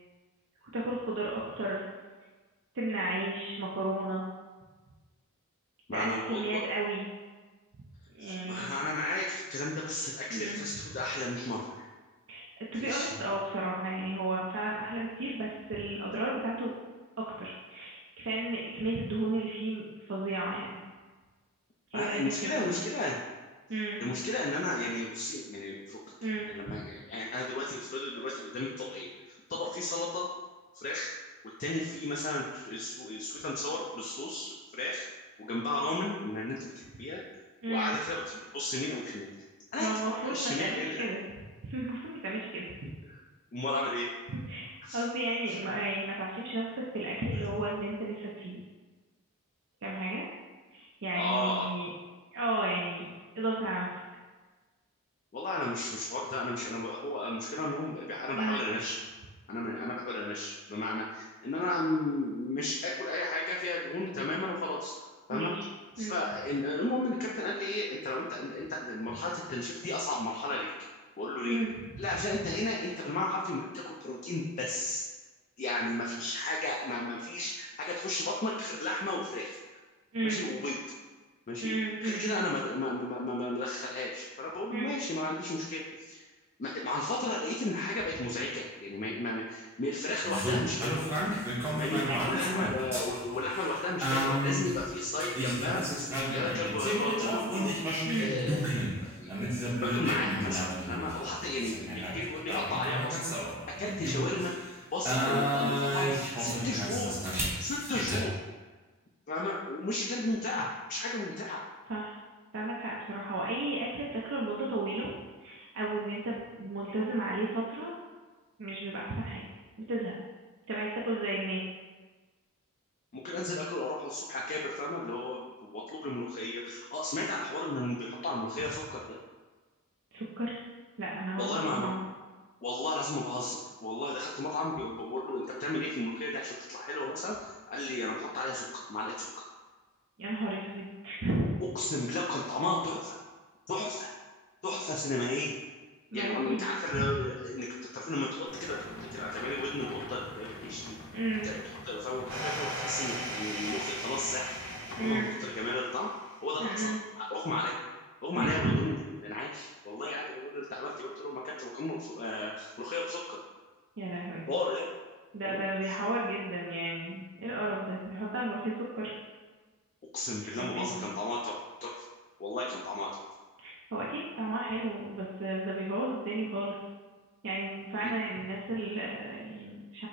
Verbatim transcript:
وتاكل خضار اكتر، تمنع عيش مكرونه ما لان هو كميات والله قوي يعني. ما انا معاك في الكلام ده، بس الاكل مم. الفاست فود احلى مية مره. to be honest ماشي. اه بصراحة يعني هو فعلا أحلى بكتير، بس الأضرار بتاعته أكتر. كفاية إن كمية الدهون اللي فيه فظيعة يعني. إيه آه، رأيك أنت في المشكله الدهون؟ المشكله مم. المشكله ان انا يعني بصي يعني فكك مم. يعني لما يعني انا دلوقتي افرض دلوقتي قدامي طبقين، طبق فيه سلطه فراخ، والتاني فيه مثلا سويت اند صور بالصوص فراخ، وجنبها رامن من اللي انت بتحبيها، مم. وقاعده كده بت- بتبص يمين او شمال، انا ما هكتب واحده المفروض ما الشمال تعملش لان كده. المفروض ما تعملش كده. امال اعمل ايه؟ قصدي يعني ما يعني ما تعذبش نفسك في الأكل اللي هو اللي أنت نفسك فيه. فاهم حاجة؟ اه يعني اه يعني اضغط على نفسك. والله انا مش مش حوار ده، انا مش انا ب- هو المشكله ان هو بيح- انا بحاول مم. انش، انا م- انا بحاول انش بمعنى ان انا م- مش اكل اي حاجه فيها دهون تماما وخلاص، فاهمه؟ ماشي. مم. فالمهم ان الكابتن قال لي ايه، انت لو انت انت مرحله التنشيف دي اصعب مرحله ليك. بقول له ليه؟ مم. لا عشان انت هنا انت بالمعنى الحرفي بتاكل بروتين بس، يعني ما فيش حاجه، ما, ما فيش حاجه تخش بطنك غير لحمه وفراخ، مم. ماشي، وبيض، ماشي، مم. غير كده مم. انا ما ما ما ما ما بدخلهاش. فانا بقول له مم. ماشي ما عنديش مشكله. مع مع الفتره لقيت ان الحاجه بقت مزعجه، يعني ما ما ما- الفراخ لوحدها So, مش hallo حلوه، Frank, willkommen in فاهماني؟ meinem واللحمه Arbeitszimmer. واللحمه لوحدها مش حلوه، لازم يبقى Ähm, في سايد ich جنبها setze jetzt mal فيها die zehn كربوهيدرات. Minuten auf und ich wasche mich im آه، Dunkeln, damit dieser blöde باكل معاك Regen مثلا، nicht فاهمه؟ او حتى يعني bisschen länger بالليل بيقول لي قطعيه dauert. بسط. Kannst du auch. اكلت شاورما بسط ومقطعه Äh, ich hoffe, ست du kannst شهور، das dann ست bitte. شهور، فاهمه؟ ومش كانت ممتعه، مش حاجه ممتعه. صح، انت عندك حق بصراحة. هو أي أكل بتاكله لمدة طويلة أو إن أنت ملتزم عليه فترة مش بيبقى أحسن حاجة، بتزهق، بتبقى عايز تاكل زي الناس. ممكن انزل اكل واروح الصبح اكابر، فاهمه؟ اللي هو واطلب لي ملوخيه. اه سمعت عن حوار ان بيحطوا على الملوخيه سكر ده. سكر؟ لا أنا أول والله مرة ما ما- أسمعه. والله العظيم ما بهزر، والله دخلت مطعم بي- بقول له انت بتعمل ايه في الملوخيه دي عشان تطلع حلوه مثلا، قال لي انا بحط عليها سكر، معلقه سكر. يا نهار أسود. اقسم بالله كان طعمها تحفه، تحفه، تحفه سينمائيه. يعني م- انت عارف ال- انك بتعرف لما تحط كده وتحط كده تعملي ودن القطه اللي هي بالعيش دي، مم. ت- تحط فاهم وتحطها كده وتحس ان إن المخ خلاص ساح، فاهمة؟ من مم. كتر جمال الطعم. هو ده اللي حصل، مم. اغمى عليا، اغمى عليا وهدومي تنعاش، والله قاعد بيقول لي انت عملت ايه؟ قلت له ما اكلت مكرونه بس- آه، ملوخيه بسكر، يا لهوي. حوار يعني، ده فاهمة؟ ده بيحور جدا يعني. ايه القرف ده، بيحط على الملوخية سكر؟ اقسم بالله يخرب ما بهزر، بيته. كان طعمها تحفه تحفه، والله كان طعمها تحفه. هو اكيد طعمها حلو، بس ده بيبوظ الدنيا خالص يعني. فعلا الناس اللي يعني مش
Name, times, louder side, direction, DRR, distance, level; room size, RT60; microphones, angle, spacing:
voice 1, 0.6-1.8 2.7-4.2 5.9-7.1 8.1-8.7 10.3-10.6 12.3-16.7 17.2-20.8 21.9-22.7 23.7-24.0 26.2-26.5 37.6-38.0 39.8-41.2 41.6-42.9 44.4-48.6 49.8-50.3 50.7-51.9 52.3-54.0 58.4-58.6 65.3-65.7 66.0-66.2 71.4-71.7 80.1-80.5 81.6-82.4 84.7-84.9 91.9-92.4 98.0-98.3 111.9-112.2 112.5-115.1 115.4-117.9 118.6-119.4 119.8-120.1 120.7-121.6 130.1-130.6 131.0-132.0 140.2-141.5 146.1-146.7 146.9-147.1 151.1-151.5 155.0-155.3 156.6-157.0 158.3-158.8 164.0-164.4 165.3-169.1 170.4-171.1 173.6-176.8 177.4-180.1, right 2 dB, 60° right, -4 dB, 0.5 m, -34 dB
voice 2, 5.9-6.6 8.2-11.9 12.7-13.1 21.9-23.2 24.0-26.0 26.5-30.3 30.7-31.1 31.6-35.0 35.4-37.2 37.7-39.3 39.7-41.0 43.1-43.2 43.5-44.1 44.8-45.0 45.5-45.6 47.3-47.4 51.1-51.7 55.3-59.0 59.5-64.9 65.3-65.5 66.0-70.7 71.2-71.6 72.0-75.0 75.6-79.8 80.2-80.8 81.5-81.7 82.0-86.2 86.6-91.0 91.6-92.0 92.3-97.7 98.2-98.6 99.2-103.5 103.8-104.5 104.9-107.1 107.6-108.3 109.3-111.6 123.1-129.2 131.4-131.9 132.6-139.3 141.7-143.2 143.7-144.1 144.6-145.6 146.1-147.7 147.9-148.8 149.1-150.9 151.4-151.6 151.8-154.6 155.0-156.1 156.4-157.8 158.2-163.4 164.5-164.9 165.4-165.6 170.1-171.5 171.8-171.9 172.4-173.2 178.0-178.1, left 2 dB, 35° left, -2 dB, 0.3 m, -34 dB
sound 1, 90.2-99.0 99.3-104.6 105.0-108.2, equal, 10° right, 0.7 m, -32 dB
sound 2, 148.5-155.2, left 2 dB, 70° left, 0.7 m, -45 dB
sound 3, 152.3-156.3, right 1 dB, 75° right, 1.0 m, -38 dB
5.2 x 2.0 x 3.9 m, 1.3 s
head